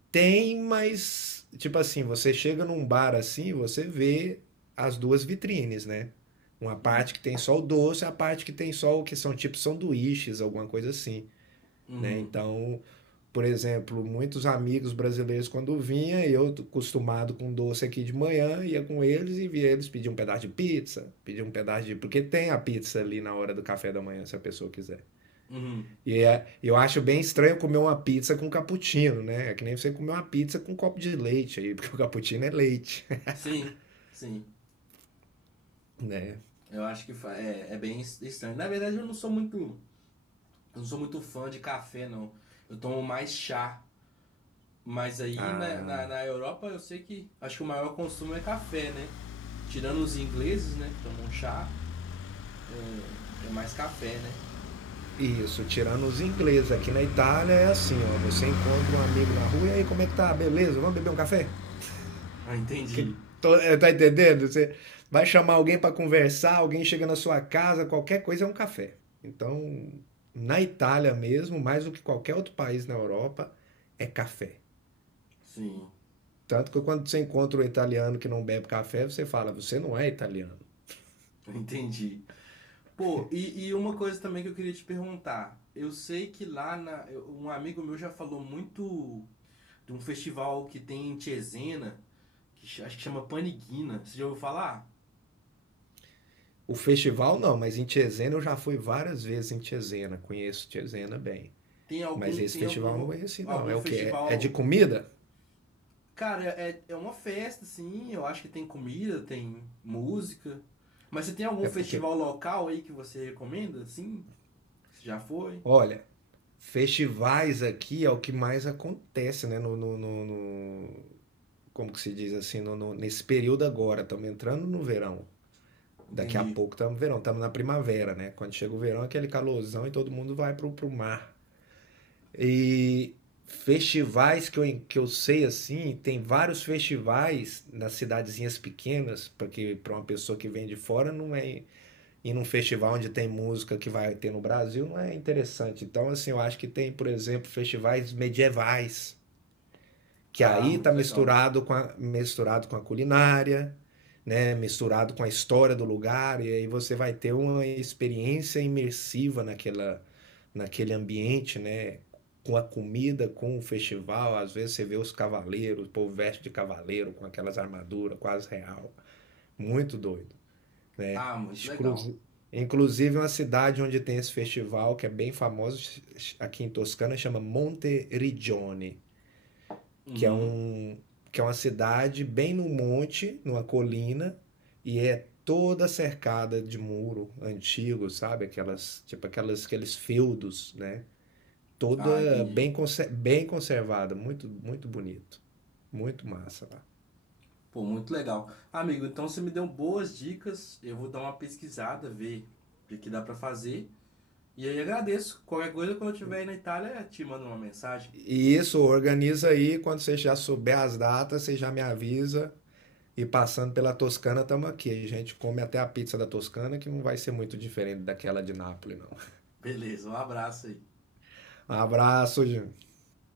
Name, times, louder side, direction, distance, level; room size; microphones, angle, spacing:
voice 1, 0.1-4.4 4.8-6.1 6.6-11.3 12.0-12.8 13.3-25.0 26.1-33.5 36.0-36.4 45.4-46.0 55.2-61.5 61.8-62.2 62.9-63.1 63.4-69.0 69.2-70.0 70.3-73.5 74.0-74.5 76.5-80.6 80.9-81.0 96.7-101.5 102.2-105.1 111.9-112.0 115.6-116.0 116.7-121.0 121.8-125.2 126.1-131.3 132.3-133.1 133.5-141.9 142.2-149.1 150.3-153.7 154.3-160.0 160.5-162.0 162.4-168.9 169.6-170.3 171.0-171.2 171.6-172.1 172.5-178.9 180.2-181.0 181.3-184.4 184.8-191.0 191.8-195.2 195.9-196.8 208.2-212.5 213.2-219.3 221.3-222.7, right 4 dB, 55° right, 0.6 m, -27 dB
voice 2, 11.9-12.4 25.5-26.0 33.3-33.7 34.1-34.5 36.7-39.8 40.7-43.8 44.9-49.2 49.7-51.7 52.7-54.4 62.4-63.2 75.4-75.9 81.4-89.2 89.6-92.0 92.6-94.8 101.9-103.1 103.4-104.5 106.2-110.6 111.0-114.3 114.9-115.6 126.0-126.6 150.4-151.3 171.1-172.0 179.7-180.5 192.0-192.7 197.7-202.5 202.9-203.9 204.6-208.1 219.6-220.8, equal, ahead, 1.3 m, -36 dB
Traffic noise roadway noise, 48.0-63.5, left 6 dB, 65° left, 0.3 m, -34 dB
7.6 x 2.9 x 4.4 m
head